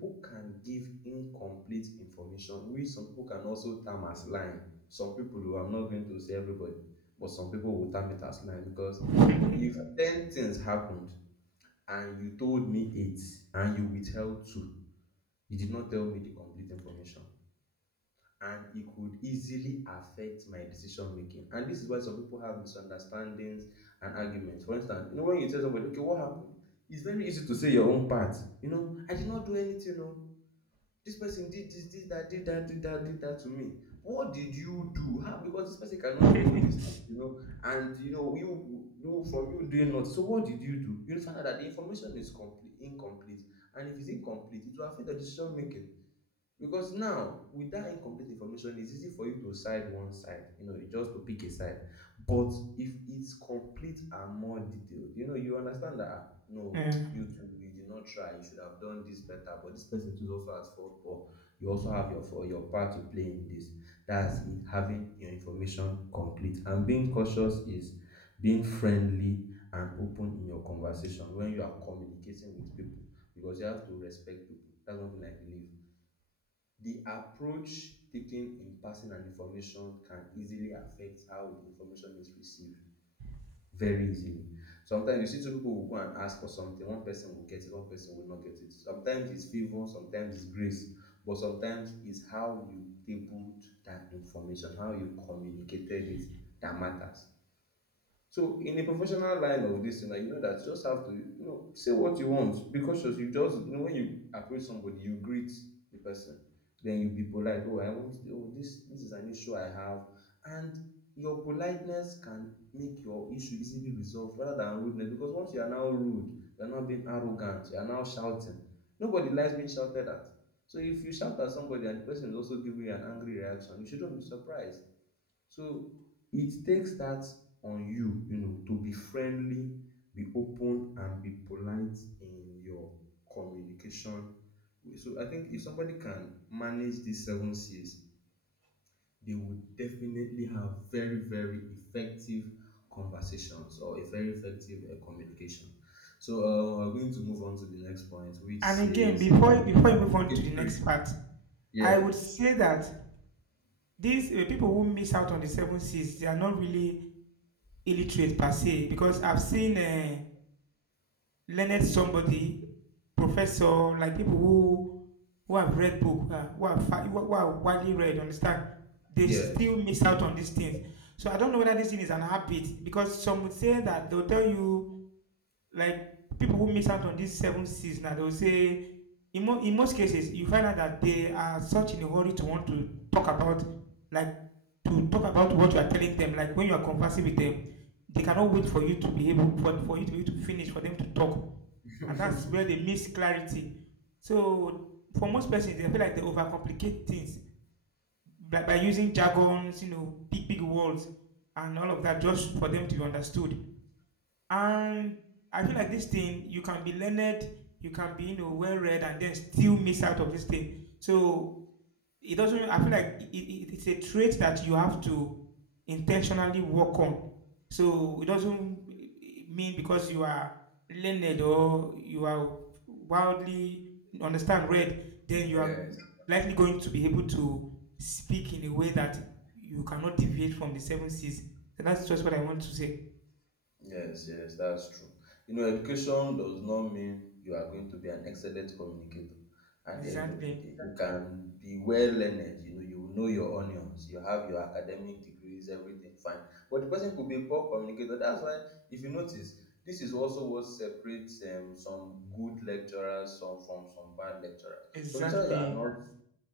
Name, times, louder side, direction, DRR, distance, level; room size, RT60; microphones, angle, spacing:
voice 1, 0.0-4.6 4.9-6.7 7.2-9.0 9.5-11.0 11.9-14.7 15.5-17.2 18.4-26.5 26.9-30.2 31.1-33.7 34.0-36.7 37.1-42.5 42.8-43.4 43.7-45.8 46.6-56.2 56.5-56.8 57.1-72.6 73.4-74.4 74.9-75.6 76.8-82.7 83.7-93.5 93.8-96.2 96.6-97.2 98.3-105.6 106.0-106.4 106.8-110.0 110.4-110.7 111.2-116.3 116.6-118.5 119.0-120.2 120.7-124.8 125.6-125.8 126.3-127.3 127.6-129.7 130.1-132.9 133.3-134.3 134.8-137.9 139.2-141.6 141.9-142.4 142.9-149.5 150.3-150.8 151.7-152.1 169.2-169.5 188.5-188.8 191.8-192.6 225.5-225.9 233.8-239.3 239.8-248.6 248.9-249.5 249.8-254.8 255.1-256.0, left 1 dB, 20° left, 2 dB, 0.7 m, -36 dB
voice 2, 9.0-9.6 36.2-36.9 56.7-57.3 148.6-151.0 151.8-152.9 154.0-156.9 157.9-160.2 161.5-162.5 163.2-164.8 165.5-168.6 169.1-170.7 171.2-174.8 175.7-176.0 176.4-178.8 179.3-182.8 183.1-183.6 184.1-184.3 184.8-187.6 188.1-191.4 192.1-193.6 194.2-194.7 195.1-197.3 198.4-201.0 201.6-203.5 204.5-205.2 205.5-207.4 207.8-210.7 211.0-211.5 212.2-215.3 215.9-217.2 217.7-220.5 220.9-222.5 222.9-223.8 224.1-224.9 225.3-225.7 226.3-227.6 228.0-229.2 229.6-231.4 231.8-232.9 240.0-240.6 254.9-255.8, right 4 dB, 50° right, 5 dB, 0.5 m, -28 dB
4.2 x 3.6 x 2.5 m, 0.64 s
wide cardioid pair, 55°, 49 cm